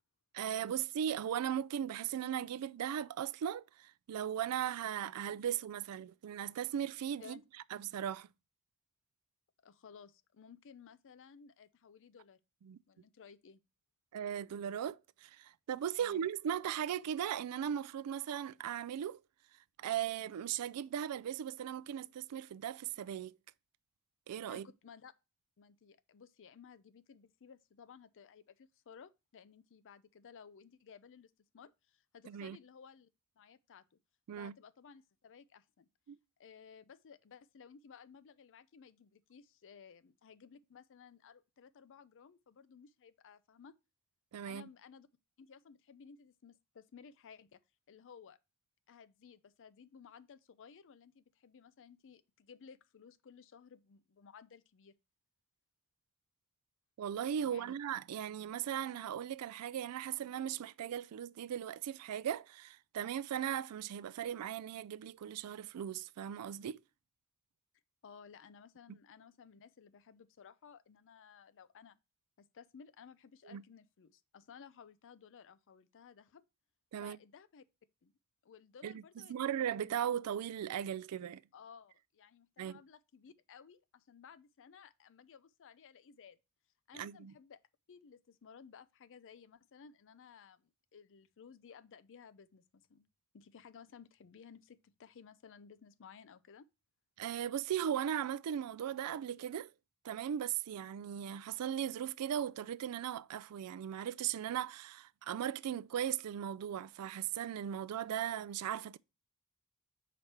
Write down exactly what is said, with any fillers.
آه بصي، هو انا ممكن بحس ان انا اجيب الذهب اصلا لو انا ه- هلبسه مثلا ان استثمر فيه، دي بجد؟ لا بصراحة. خلاص، ممكن مثلا تحولي دولار، ولا انت رايك ايه؟ آه دولارات. طب بصي، هو اه. انا سمعت حاجة كده ان انا المفروض مثلا اعمله. آه مش هجيب ذهب البسه، بس انا ممكن استثمر في الذهب في السبائك. ايه انا رأيك؟ كنت ما ده، ما انت بصي، يا اما هتجيبيه تلبسيه، بس طبعا هت... هيبقى فيه خساره، لان انت بعد كده لو انت جايباه للاستثمار هتخسري تمام. اللي هو النوعيه بتاعته. مم. فهتبقى طبعا السبائك احسن. آه، بس بس لو انت بقى المبلغ اللي معاكي ما يجيبلكيش، آه، هيجيبلك مثلا تلاتة اربعة جرام، فبرضه مش هيبقى فاهمه. انا تمام. انا ضد. انت اصلا بتحبي ان انت تسمس- تستثمري الحاجه اللي هو هتزيد، بس هتزيد بمعدل صغير، ولا انت بتحبي مثلا انت تجيبلك فلوس كل شهر ب- بمعدل كبير؟ والله هو يعني انا يعني مثلا هقول لك على حاجه، يعني انا حاسه ان انا مش محتاجه الفلوس دي دلوقتي في حاجه. تمام، فانا فمش هيبقى فارق معايا ان هي تجيب لي كل شهر فلوس، فاهمه قصدي؟ اه، لا انا مثلا انا مثلا من الناس اللي بحب بصراحه ان انا لو انا هستثمر، انا ما بحبش اركن الفلوس اصلا. لو حولتها دولار او حولتها ذهب، تمام. فالذهب هيتركن والدولار برضه هيتركن. الاستثمار بتاعه طويل الاجل كده يعني. اه، يعني محتاجه ايوه. مبلغ كبير قوي عشان بعد سنه اما اجي ابص عليه الاقيه زاد. انا مثلا أيوة. بحب قوي الاستثمارات بقى في حاجه زي مثلا ان انا الفلوس دي ابدا بيها بزنس مثلا. انتي في حاجه مثلا بتحبيها نفسك تفتحي مثلا بزنس معين او كده؟ آه بصي، هو انا عملت الموضوع ده قبل كده. تمام، بس يعني حصل لي ظروف كده واضطريت ان انا اوقفه، يعني ما عرفتش ان انا ماركتينج كويس للموضوع، فحاسه ان الموضوع ده مش عارفه.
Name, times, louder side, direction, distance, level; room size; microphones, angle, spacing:
voice 1, 0.3-7.4 7.7-8.3 12.7-12.8 14.1-19.2 19.8-23.4 24.3-24.7 32.3-32.6 34.3-34.5 36.1-36.2 44.3-44.7 57.0-66.8 73.5-73.6 76.9-77.2 78.8-79.0 79.3-81.4 82.6-82.8 86.9-87.3 97.2-99.7 100.0-109.0, right 9 dB, 85° right, 0.3 m, -38 dB
voice 2, 9.6-12.4 12.9-13.6 16.0-16.3 24.5-25.1 25.6-33.1 33.4-34.0 34.4-35.9 36.4-43.7 44.5-45.1 45.4-47.6 47.9-48.4 48.9-54.9 57.4-57.7 68.0-72.0 72.4-76.4 77.0-77.6 78.0-78.1 78.4-79.4 81.5-86.4 86.9-87.6 87.9-93.1 93.3-96.7, left 6 dB, 60° left, 0.5 m, -57 dB
5.1 x 4.2 x 5.8 m
head